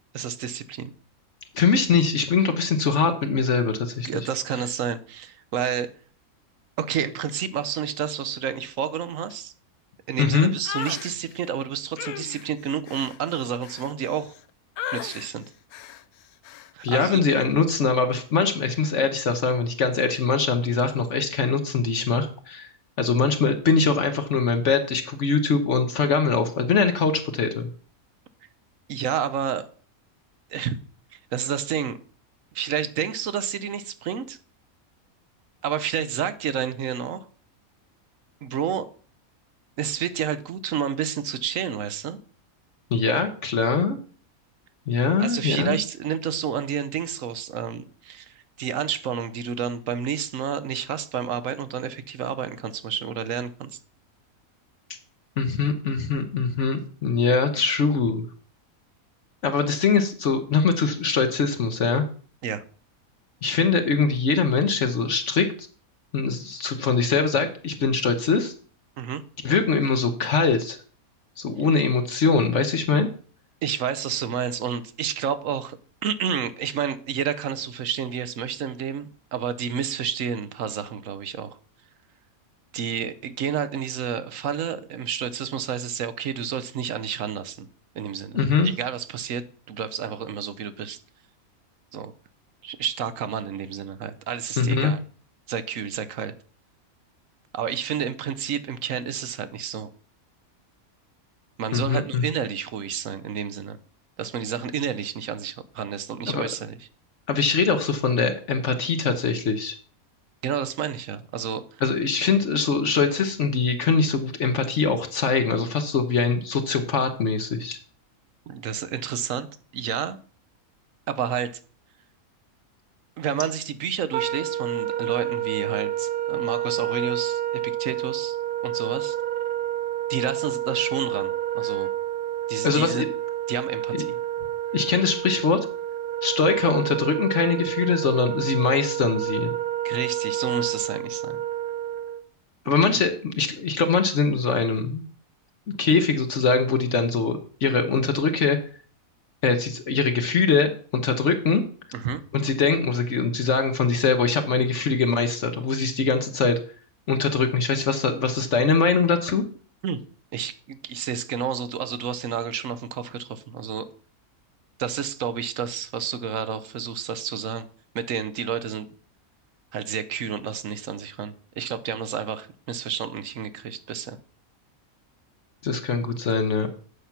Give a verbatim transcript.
Ist das Disziplin? Für mich nicht. Ich bin, glaube ich, ein bisschen zu hart mit mir selber Ja, tatsächlich. das kann es sein. Weil, okay, im Prinzip machst du nicht das, was du dir eigentlich vorgenommen hast. In dem Sinne Mhm. bist du nicht diszipliniert, aber du bist trotzdem diszipliniert genug, um andere Sachen zu machen, die auch nützlich sind. Ja, wenn Also, sie einen Nutzen haben, aber manchmal, ich muss ehrlich sagen, wenn ich ganz ehrlich bin, manchmal haben die Sachen auch echt keinen Nutzen, die ich mache. Also manchmal bin ich auch einfach nur in meinem Bett, ich gucke YouTube und vergammel auf. Also bin eine Couch Potato. ja, aber das ist das Ding. Vielleicht denkst du, dass dir die nichts bringt, aber vielleicht sagt dir dein Hirn auch, Bro, es wird dir halt gut tun, mal ein bisschen zu chillen, weißt du? Ja, klar. Ja, Also ja. vielleicht nimmt das so an dir ein Dings raus, ähm, die Anspannung, die du dann beim nächsten Mal nicht hast beim Arbeiten und dann effektiver arbeiten kannst zum Beispiel oder lernen kannst. Mhm, mhm, mhm. Ja, true. Aber das Ding ist so, nochmal zu Stoizismus, ja. Ja. Ich finde irgendwie jeder Mensch, der so strikt zu- von sich selber sagt, ich bin Stoizist, Mhm. die wirken immer so kalt, so ohne Emotionen, weißt du, wie ich meine? Ich weiß, was du meinst und ich glaube auch, ich meine, jeder kann es so verstehen, wie er es möchte im Leben, aber die missverstehen ein paar Sachen, glaube ich auch. Die gehen halt in diese Falle. Im Stoizismus heißt es ja, okay, du sollst nicht an dich ranlassen, in dem Sinne. Mhm. Egal was passiert, du bleibst einfach immer so, wie du bist. So, sch- starker Mann in dem Sinne halt. Alles ist dir Mhm. egal. Sei kühl, sei kalt. Aber ich finde im Prinzip, im Kern ist es halt nicht so. Man soll halt Mhm. nur Mhm. innerlich ruhig sein, in dem Sinne. Dass man die Sachen innerlich nicht an sich ranlässt und nicht Aber, äußerlich. aber ich rede auch so von der Empathie tatsächlich. Genau, das meine ich ja. Also, Also ich finde so Stoizisten, die können nicht so gut Empathie auch zeigen, also fast so wie ein Soziopath mäßig. das ist interessant, ja, aber halt, wenn man sich die Bücher durchliest von Leuten wie halt äh, Marcus Aurelius, Epictetus und sowas, die lassen das schon ran. Also, diese, Also was diese, die haben ich, Empathie. ich kenne das Sprichwort, Stoiker unterdrücken keine Gefühle, sondern sie meistern sie. Richtig, so muss das eigentlich sein. Aber manche, ich, ich glaube, manche sind in so einem Käfig sozusagen, wo die dann so ihre Unterdrücke, äh, sie- ihre Gefühle unterdrücken Mhm. und sie denken und sie, und sie sagen von sich selber, ich habe meine Gefühle gemeistert, obwohl sie es die ganze Zeit unterdrücken. Ich weiß nicht, was, da, was ist deine Meinung dazu? Hm. Ich, ich sehe es genauso. Du, also, du hast den Nagel schon auf den Kopf getroffen. Also, das ist, glaube ich, das, was du gerade auch versuchst, das zu sagen. Mit denen, die Leute sind halt sehr kühl und lassen nichts an sich ran. Ich glaube, die haben das einfach missverstanden und nicht hingekriegt bisher. Das kann gut sein, ja.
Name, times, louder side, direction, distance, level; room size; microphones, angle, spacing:
voice 1, 0.1-0.9 4.0-5.9 6.8-9.5 10.1-14.3 14.9-15.4 16.7-17.2 28.9-29.7 30.5-30.8 31.1-32.0 32.5-34.4 35.6-37.2 38.4-38.9 39.8-42.2 45.2-53.7 62.4-62.6 69.0-69.2 73.6-75.8 76.0-81.6 82.7-87.7 87.9-88.4 88.6-89.4 89.7-91.0 91.9-92.1 92.6-95.0 95.5-96.3 97.5-99.9 101.6-103.8 104.2-106.8 110.4-111.6 118.5-119.5 119.7-120.2 121.1-121.6 123.2-128.4 128.6-129.2 130.1-131.9 132.5-133.1 133.5-134.1 139.8-141.4 142.9-143.0 151.9-152.2 159.8-160.0 160.3-163.9 164.8-167.7 167.9-168.9 169.7-174.2, right 8 dB, 70° right, 1.1 m, -30 dB
voice 2, 1.5-4.1 10.2-10.5 16.8-22.7 23.0-27.7 42.9-44.0 44.9-45.8 55.4-58.3 59.4-62.0 63.4-65.7 66.1-68.5 69.4-70.8 71.4-73.1 88.3-88.7 94.6-94.9 101.7-102.2 106.3-106.4 107.3-109.8 111.8-117.8 132.6-133.1 133.9-134.0 134.7-135.7 136.2-139.5 142.7-145.0 145.7-148.6 149.4-151.6 152.3-156.6 157.1-159.4 175.6-176.7, left 5 dB, 60° left, 1.1 m, -22 dB
sound 1, 10.7-11.1 12.0-14.4 14.8-15.3 15.7-16.0 16.4-16.7, left 11 dB, 85° left, 1.1 m, -36 dB
Wind instrument woodwind instrument, 124.1-142.2, right 13 dB, 90° right, 0.4 m, -29 dB
8.2 x 5.7 x 5.8 m
omnidirectional pair, 1.5 m